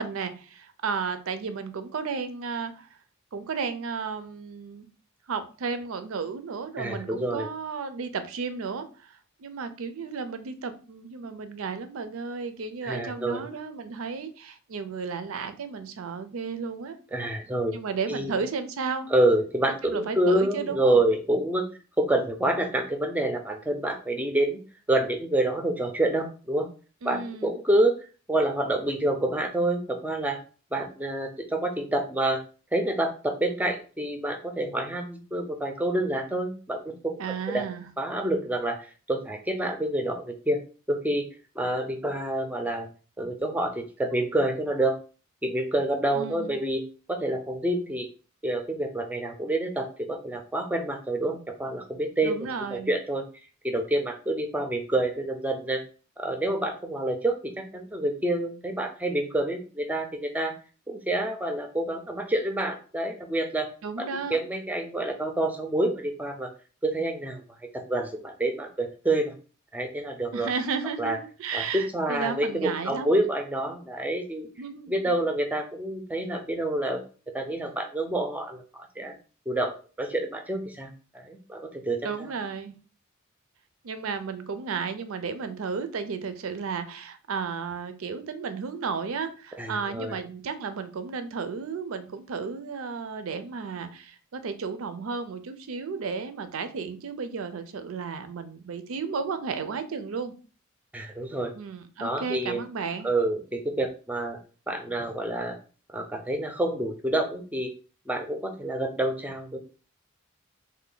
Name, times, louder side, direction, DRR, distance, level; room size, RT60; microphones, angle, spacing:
voice 1, 0.0-2.9 3.3-4.9 5.3-17.0 17.7-19.1 19.8-21.0 27.0-27.5 37.2-37.9 46.1-46.6 52.2-52.9 63.8-64.4 70.3-73.3 74.6-75.2 82.0-82.7 83.8-100.3 101.5-103.1, right 5 dB, 80° right, 10 dB, 0.5 m, -33 dB
voice 2, 6.8-7.5 12.8-13.5 17.1-17.7 18.1-18.3 19.1-21.7 22.0-24.6 24.9-26.7 27.0-28.0 28.3-30.4 30.7-32.4 32.7-37.2 37.5-37.7 38.0-40.6 40.9-41.3 41.6-42.9 43.2-45.0 45.4-46.8 47.1-48.1 48.4-52.3 52.7-53.3 53.6-55.8 56.2-60.5 60.9-63.7 64.0-66.5 66.8-67.4 67.7-69.3 69.7-70.5 71.0-71.2 71.5-74.5 74.9-77.0 77.3-79.1 79.5-82.3 89.6-90.2 100.9-101.5 102.0-102.6 103.0-104.4 104.7-105.6 105.9-107.7 108.1-109.6, right 1 dB, 10° right, 5 dB, 0.4 m, -27 dB
3.3 x 2.2 x 3.7 m, 0.37 s
head